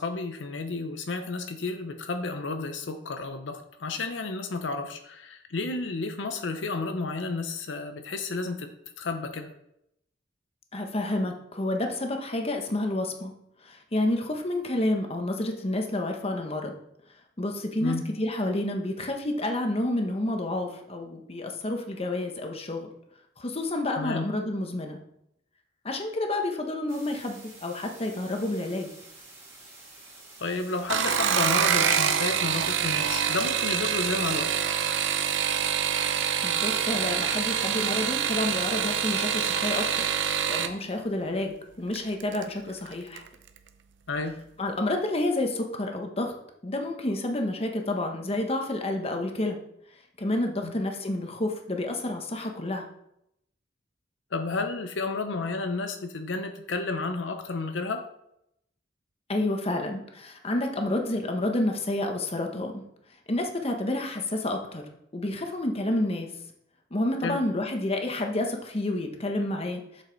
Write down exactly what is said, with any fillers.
صحابي في النادي وسمعت ناس كتير بتخبي أمراض زي السكر أو الضغط عشان يعني الناس ما تعرفش. ليه ليه في مصر في أمراض معينة الناس بتحس لازم تت- تتخبى كده؟ هافهّمك، هو ده بسبب حاجة اسمها الوصمة، يعني الخوف من كلام أو نظرة الناس لو عرفوا عن المرض. بُص، في ناس مم. كتير حوالينا بيتخاف يتقال عنهم إن هم ضعاف أو بيأثّروا في الجواز أو الشغل، خصوصًا بقى مع تمام. الأمراض المزمنة، عشان كده بقى بيفضّلوا إن هم يخبّوا أو حتى يتهرّبوا من العلاج. طيب لو حد خبى مرضه عشان خايف من نظرة الناس ده ممكن يضره ازاي مع الوقت؟ بُص، هو لمّا حد يخبّي مرضه طبعًا بيعرّض نفسه لمشاكل صحية أكتر، لإن هو مش هياخد العلاج ومش هيتابع بشكل صحيح. أيوة. مع الأمراض اللي هي زي السكر أو الضغط ده ممكن يسبب مشاكل طبعا زي ضعف القلب أو الكلى. كمان الضغط النفسي من الخوف ده بيأثر على الصحة كلها. طب هل في أمراض معينة الناس بتتجنب تتكلم عنها أكتر من غيرها؟ أيوة فعلا، عندك أمراض زي الأمراض النفسية أو السرطان، الناس بتعتبرها حساسة أكتر وبيخافوا من كلام الناس. مهم طبعا حلو. الواحد يلاقي حد يثق فيه ويتكلم معاه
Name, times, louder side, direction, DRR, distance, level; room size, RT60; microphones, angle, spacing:
voice 1, 0.0-9.5 17.8-18.0 24.0-24.3 30.4-34.5 44.1-44.4 50.6-50.7 54.3-58.0 67.2-67.4, left 3 dB, 80° left, 7 dB, 0.7 m, -31 dB
voice 2, 10.7-13.3 13.7-16.7 17.4-22.9 23.4-25.0 25.8-28.9 36.4-40.0 40.5-43.2 44.6-46.3 46.6-49.6 50.2-52.9 59.3-62.8 63.3-64.8 65.1-66.3 66.9-69.8, left 1 dB, 35° left, 3 dB, 1.0 m, -29 dB
sound 1, 26.9-32.2, right 2 dB, 15° right, 2.0 m, -49 dB
sound 2, 30.8-40.7 41.9-42.4 42.9-43.3 43.6-43.7, right 8 dB, 85° right, 0.6 m, -26 dB
7.5 x 5.4 x 4.0 m, 0.77 s
head